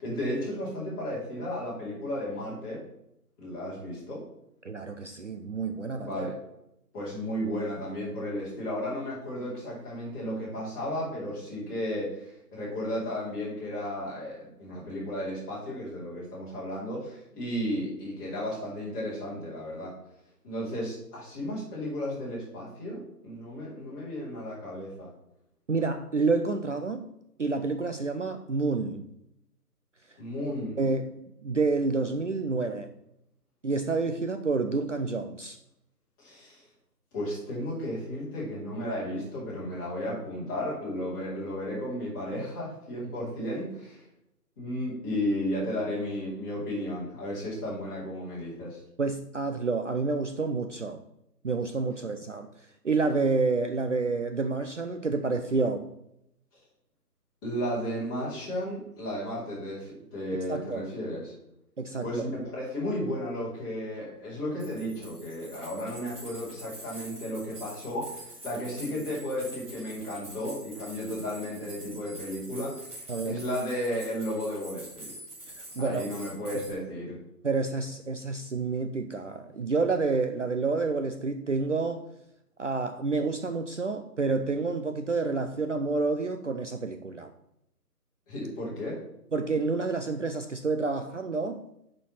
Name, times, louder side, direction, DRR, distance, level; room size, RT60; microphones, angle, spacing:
voice 1, 0.0-2.8 3.4-4.2 5.9-6.3 6.9-19.9 20.4-25.1 30.2-30.8 36.2-36.6 37.1-44.0 44.6-48.8 57.4-61.3 62.0-75.1 75.8-77.2 88.3-89.0, equal, 15° left, -8 dB, 2.7 m, -34 dB
voice 2, 4.6-6.3 25.7-27.1 27.4-29.0 30.8-32.9 33.6-35.6 49.0-51.0 51.4-52.5 52.8-55.9 60.5-60.9 61.8-62.0 73.1-73.4 75.8-76.1 77.4-82.1 82.6-87.3 89.3-91.6, right 3 dB, 50° right, 7 dB, 0.6 m, -29 dB
sound 1, 64.6-76.7, right 1 dB, 20° right, 3.7 m, -46 dB
7.1 x 5.5 x 5.7 m, 0.81 s
figure-of-eight pair, 150°, 48 cm